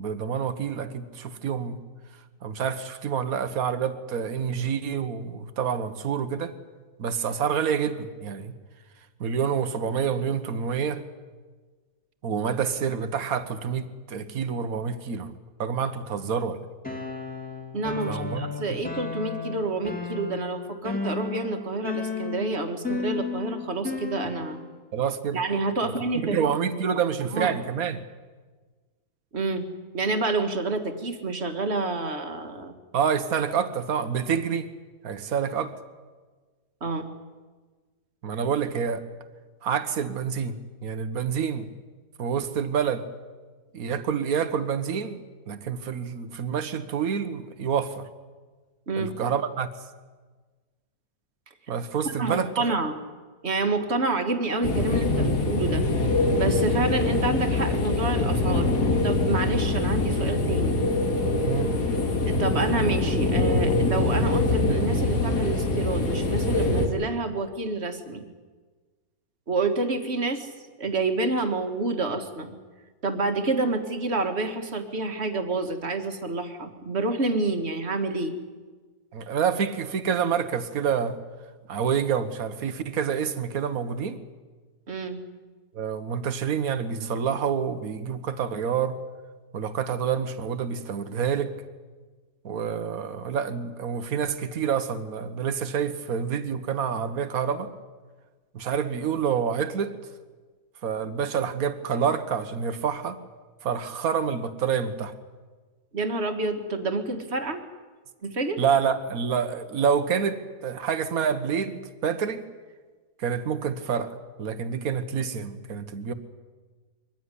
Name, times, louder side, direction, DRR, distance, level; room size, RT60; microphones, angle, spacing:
voice 1, 0.0-1.8 2.4-6.5 7.0-8.5 9.2-11.0 12.2-15.3 15.6-16.6 18.1-18.5 24.9-25.4 25.8-25.9 26.2-28.1 32.9-34.7 35.0-35.7 38.2-39.0 39.6-40.6 40.8-41.7 42.2-43.0 43.7-45.2 45.5-48.1 49.0-49.7 51.7-52.7 61.4-61.7 79.1-81.2 81.7-84.2 85.7-89.0 89.5-91.5 92.4-97.7 98.5-100.0 100.8-103.2 103.6-105.1 108.6-112.4 113.2-116.1, right 7 dB, 65° right, 11 dB, 1.6 m, -27 dB
sound 1, 16.8-24.7, left 4 dB, 5° left, 2.7 m, -34 dB
voice 2, 17.7-24.6 25.3-26.5 27.0-27.7 29.3-29.7 29.9-32.7 36.8-37.1 48.9-49.2 52.2-52.9 53.4-55.9 56.3-58.7 59.0-60.8 62.3-68.3 69.5-70.5 70.8-72.6 73.0-78.4 84.9-85.2 105.9-107.6 108.2-108.6, right 3 dB, 40° right, 7 dB, 1.9 m, -28 dB
sound 2, 54.6-66.9, left 2 dB, 80° left, 3.0 m, -24 dB
23.0 x 15.5 x 9.9 m, 1.4 s
omnidirectional pair, 1.7 m